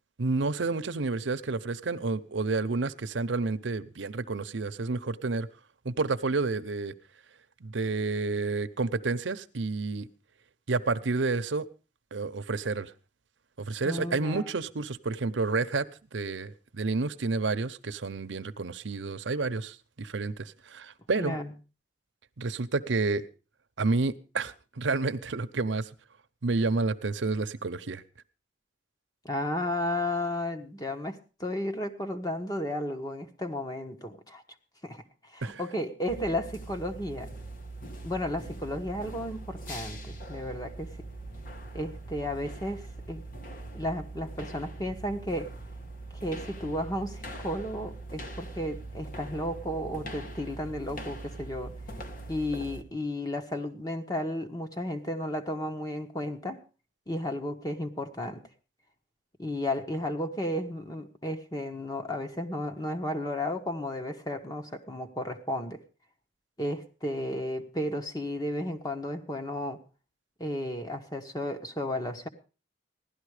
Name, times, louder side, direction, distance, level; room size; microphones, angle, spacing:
voice 1, 0.2-5.5 5.8-6.9 7.6-10.1 10.7-11.7 12.1-12.9 13.6-15.9 16.1-21.4 22.4-23.3 23.8-25.9 26.4-28.0 35.4-35.6, right 3 dB, 90° right, 0.8 m, -30 dB
voice 2, 13.8-14.5 21.2-21.5 29.2-34.4 34.8-35.0 35.3-37.3 38.0-40.9 41.7-43.2 43.7-45.5 46.1-51.7 52.3-56.6 57.1-58.4 59.4-65.8 66.6-69.8 70.4-72.3, left 1 dB, 20° left, 1.3 m, -33 dB
Footsteps on tiled bathroom, 36.1-52.8, right 2 dB, 50° left, 1.5 m, -42 dB
16.0 x 12.0 x 4.9 m
head